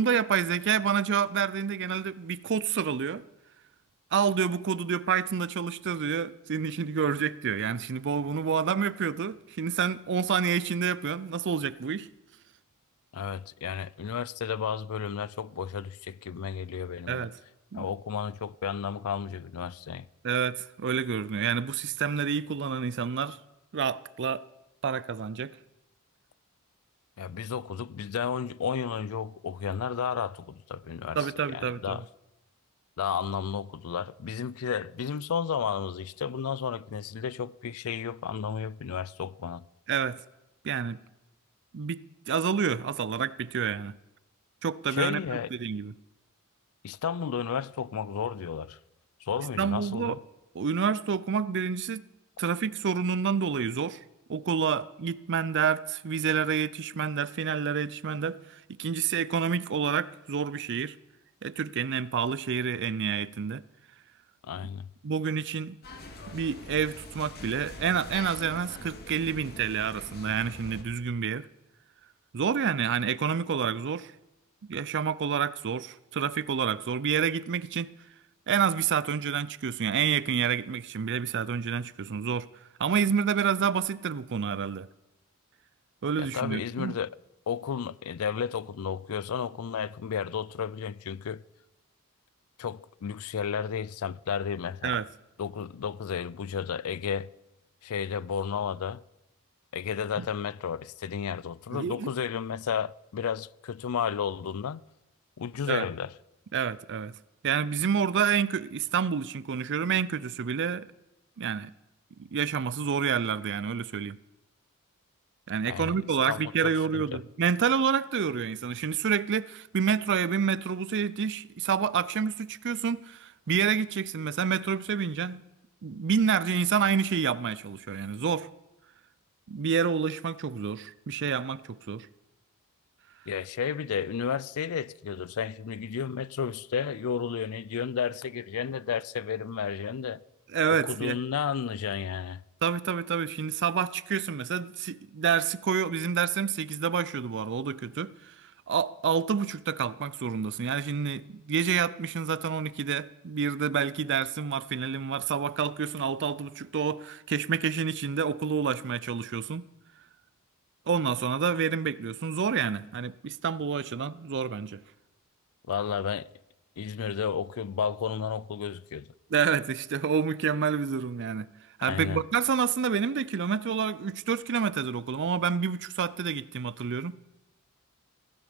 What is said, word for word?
Bunda yapay zeka bana cevap verdiğinde genelde bir kod sıralıyor. Al diyor bu kodu diyor Python'da çalıştır diyor. Senin işini görecek diyor. Yani şimdi bu, bunu bu adam yapıyordu. Şimdi sen on saniye içinde yapıyorsun. Nasıl olacak bu iş? Evet yani üniversitede bazı bölümler çok boşa düşecek gibime geliyor benim. Evet. Ya okumanın çok bir anlamı kalmayacak üniversitenin. Evet öyle görünüyor. Yani bu sistemleri iyi kullanan insanlar rahatlıkla para kazanacak. Ya biz okuduk. Bizden on yıl önce ok- okuyanlar daha rahat okudu tabii Tabii üniversite. tabii Yani tabii tabii. daha daha anlamlı okudular. Bizimkiler, bizim son zamanımız işte. Bundan sonraki nesilde çok bir şey yok, anlamı yok üniversite okumanın. Evet. Yani bit azalıyor. Azalarak bitiyor yani. Çok da bir Şey önemi yok ya, dediğin gibi. İstanbul'da üniversite okumak zor diyorlar. Zor muydu? İstanbul'da Nasıldı? o üniversite okumak birincisi trafik sorunundan dolayı zor. Okula gitmen dert, vizelere yetişmen dert, finallere yetişmen dert. İkincisi ekonomik olarak zor bir şehir. E, Türkiye'nin en pahalı şehri en nihayetinde. Aynen. Bugün için bir ev tutmak bile en, en az en az kırk elli bin T L arasında. Yani şimdi düzgün bir ev. Zor yani. Hani ekonomik olarak zor. Yaşamak olarak zor. Trafik olarak zor. Bir yere gitmek için en az bir saat önceden çıkıyorsun. Yani en yakın yere gitmek için bile bir saat önceden çıkıyorsun. Zor. Ama İzmir'de biraz daha basittir bu konu herhalde. Öyle Ya tabii düşünüyorum. İzmir'de okul, e, devlet okulunda okuyorsan okuluna yakın bir yerde oturabiliyorsun. Çünkü çok lüks yerler değil, semtler değil mesela. Evet. dokuz, dokuz Eylül, Buca'da, Ege, şeyde, Bornova'da. Ege'de zaten metro var. İstediğin yerde oturur. dokuz Eylül mesela biraz kötü mahalle olduğundan ucuz Evet. evler. Evet, evet. Yani bizim orada en kö- İstanbul için konuşuyorum. En kötüsü bile yani yaşaması zor yerlerde yani öyle söyleyeyim. Yani Aynen ekonomik olarak bir İstanbul kere çok sıkıntı. yoruyordu. Mental olarak da yoruyor insanı. Şimdi sürekli bir metroya bin metrobüse yetiş. Sabah akşamüstü çıkıyorsun. Bir yere gideceksin mesela metrobüse bineceksin. Binlerce insan aynı şeyi yapmaya çalışıyor yani zor. Bir yere ulaşmak çok zor. Bir şey yapmak çok zor. Ya şey bir de üniversiteyi de etkiliyordur. Sen şimdi gidiyorsun metrobüste yoruluyorsun, ne diyorsun derse gireceksin de derse verim vereceksin de Evet. Ya, okuduğunu ne anlayacaksın yani? tabii tabii tabii. Şimdi sabah çıkıyorsun mesela si- dersi koyuyor. Bizim derslerimiz sekizde başlıyordu bu arada. O da kötü. A- altı buçukta kalkmak zorundasın. Yani şimdi gece yatmışsın zaten on ikide. Bir de belki dersin var, finalin var. Sabah kalkıyorsun altı altı buçukta o keşmekeşin içinde okula ulaşmaya çalışıyorsun. Ondan sonra da verim bekliyorsun. Zor yani. Hani İstanbul o açıdan zor bence. Vallahi ben İzmir'de okuyorum, balkonumdan okul gözüküyordu. Evet işte o mükemmel bir durum yani. Ha, pek Aynen. bakarsan aslında benim de kilometre olarak üç dört kilometredir okulum ama ben bir buçuk saatte de gittiğimi hatırlıyorum.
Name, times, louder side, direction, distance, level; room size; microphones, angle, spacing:
voice 1, 0.0-3.2 4.1-12.1 17.1-17.3 17.7-17.8 20.2-23.4 23.7-24.4 24.8-25.5 31.2-32.0 39.9-40.2 40.6-41.0 41.7-44.0 44.6-45.2 45.5-45.9 49.6-50.2 50.5-52.0 52.4-54.0 54.3-58.4 58.8-60.9 61.4-63.6 65.0-65.8 66.3-71.5 72.3-74.1 74.7-77.9 78.5-82.5 82.8-84.9 86.0-87.0 94.8-95.0 101.7-102.1 105.7-105.9 106.5-107.1 107.4-110.9 111.4-111.7 112.2-114.2 115.5-125.4 125.8-128.5 129.5-132.1 140.5-141.2 142.6-148.1 148.7-159.6 160.9-164.8 169.3-171.5 171.8-177.1, right 7 dB, 55° right, 0.5 m, -28 dB
voice 2, 13.1-17.3 17.7-20.1 27.2-32.0 33.0-39.7 44.9-45.5 46.8-48.8 49.2-50.2 64.4-64.9 86.2-87.1 87.5-91.4 92.6-95.0 95.4-97.3 97.8-99.0 99.7-104.8 105.4-106.1 115.7-117.2 133.3-140.2 140.7-142.4 165.7-166.3 166.8-169.1 171.9-172.2, left 7 dB, 75° left, 0.4 m, -32 dB
sound 1, 65.8-70.8, left 2 dB, 45° left, 2.0 m, -44 dB
16.0 x 16.0 x 5.1 m
head